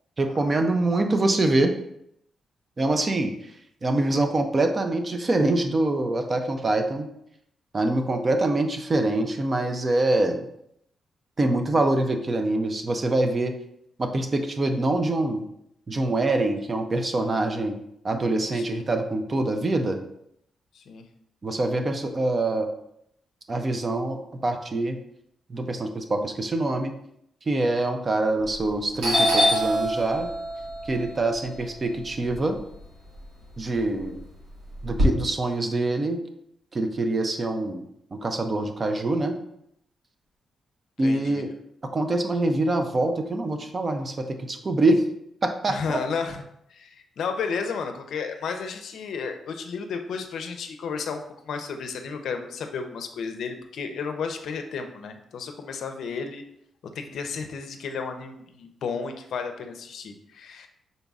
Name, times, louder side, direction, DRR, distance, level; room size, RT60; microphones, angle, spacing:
voice 1, 0.2-1.7 2.8-3.3 3.8-7.1 7.7-10.5 11.4-13.5 14.0-15.5 15.9-17.8 18.0-20.0 21.4-22.7 23.5-25.0 25.5-26.9 27.5-30.3 30.9-32.6 33.6-34.2 34.8-36.2 36.7-37.8 38.1-39.4 41.0-41.5 41.9-45.0 45.4-46.0, right 2 dB, 25° right, 6 dB, 0.5 m, -24 dB
voice 2, 18.5-18.8 20.7-21.0 41.0-41.4 45.7-46.4 46.7-56.4 56.9-60.7, left 5 dB, 70° left, 6 dB, 0.5 m, -33 dB
Doorbell, 28.4-28.7 29.0-33.1 33.5-35.0, equal, 85° right, 1.7 m, -25 dB
5.2 x 4.0 x 2.4 m, 0.76 s
cardioid pair, 145°, 0 cm